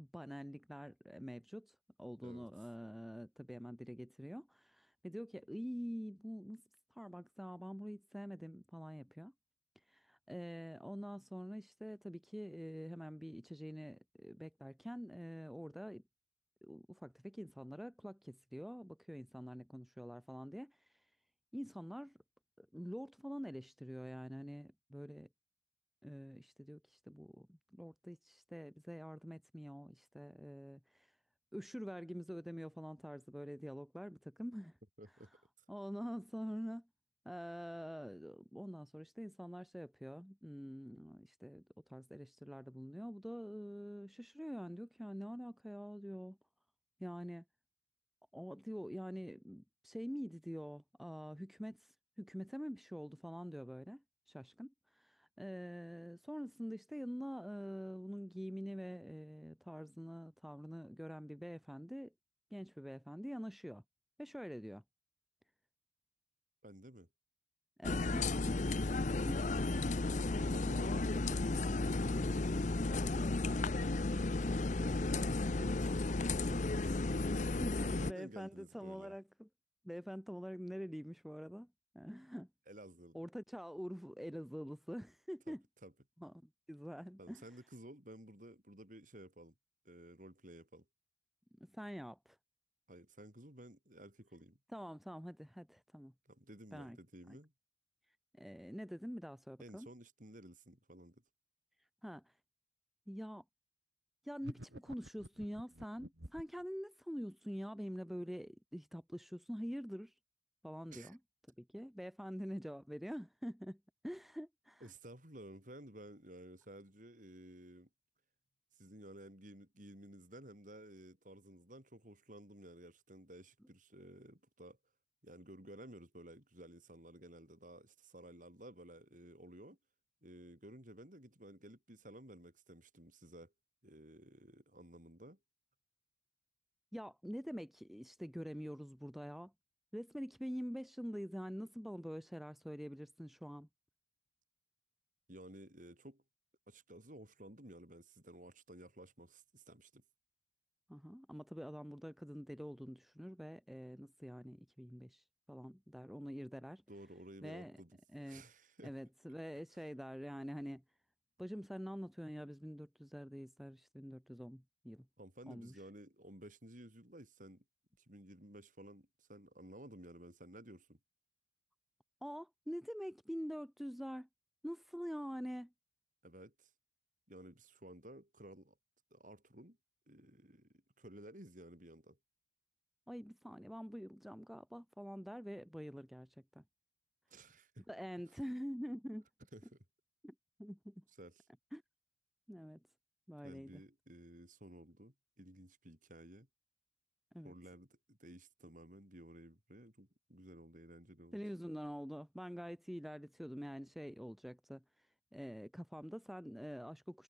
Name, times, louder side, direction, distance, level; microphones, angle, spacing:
voice 1, 0.0-6.6 6.9-9.3 9.9-16.0 16.6-20.9 21.5-22.2 22.6-25.3 26.0-31.1 31.5-34.8 35.7-36.9 37.2-41.6 41.9-46.4 47.0-47.4 48.3-62.1 62.5-63.8 64.2-64.8 67.8-68.6 69.1-69.6 77.6-79.5 79.8-81.7 81.9-82.5 83.1-85.6 86.2-86.3 86.7-87.4 91.6-92.4 94.7-96.1 96.7-97.0 97.3-97.4 98.3-99.9 102.0-102.3 103.1-103.4 104.2-110.1 110.6-111.2 111.6-114.9 136.9-139.5 139.9-143.7 150.9-156.8 157.4-157.8 158.1-158.4 158.8-160.8 161.4-165.1 165.5-165.7 172.2-174.3 174.6-175.7 183.1-186.6 187.9-189.2 190.2-191.0 191.7-191.8 192.5-192.8 193.3-193.8 197.3-197.5 201.3-205.1 205.3-207.2, equal, ahead, 4.2 m, -46 dB
voice 2, 35.0-35.3 66.6-67.1 70.2-79.1 82.7-83.2 85.5-85.9 87.2-89.5 89.8-90.8 92.9-94.6 96.3-97.5 99.6-101.2 110.9-111.2 114.8-117.9 118.7-124.8 125.2-129.8 130.2-133.5 133.8-135.4 145.3-146.2 146.7-150.0 156.9-158.0 158.2-158.9 159.7-159.8 165.2-167.6 168.0-171.0 176.2-176.7 177.3-178.8 179.1-179.8 180.1-180.7 181.0-182.2 187.3-187.8 189.5-189.8 191.2-191.5 193.4-196.5 197.4-201.4, right 1 dB, 45° right, 6.8 m, -55 dB
sound 1, 67.8-78.1, left 2 dB, 45° left, 0.8 m, -34 dB
sound 2, 104.4-106.6, right 1 dB, 70° right, 3.8 m, -50 dB
head